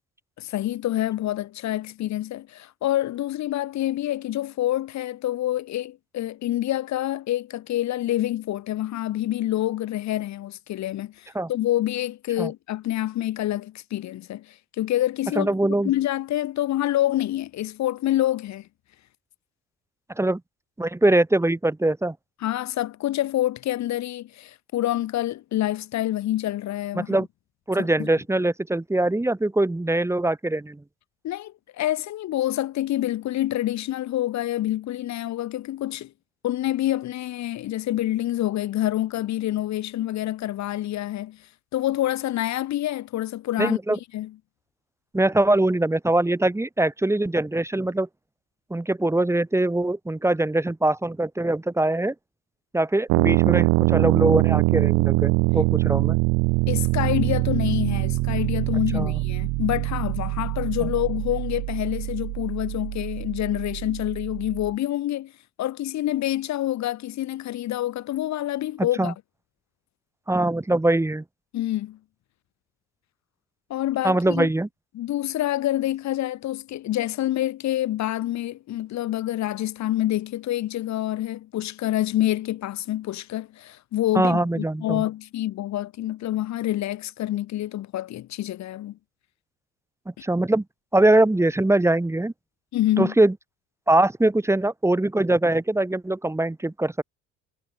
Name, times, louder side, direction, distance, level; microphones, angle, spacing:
voice 1, 0.4-18.7 22.4-27.2 27.8-28.1 31.2-36.1 36.4-41.4 41.7-44.3 56.7-65.3 65.6-69.1 71.5-72.0 73.7-74.5 74.9-89.0 92.7-93.1, left 14 dB, 55° left, 1.8 m, -27 dB
voice 2, 15.4-15.9 20.2-20.4 20.8-22.1 27.0-27.3 27.7-30.8 43.6-44.0 45.1-48.1 48.7-52.1 52.7-56.2 58.9-59.2 60.8-60.9 68.8-69.1 70.3-71.2 74.0-74.7 84.1-85.0 90.2-90.6 90.9-92.3 93.0-93.3 93.9-97.0, right 2 dB, 10° right, 2.2 m, -22 dB
sound 1, 53.1-64.7, right 25 dB, 75° right, 0.7 m, -23 dB
cardioid pair, 120°, 34 cm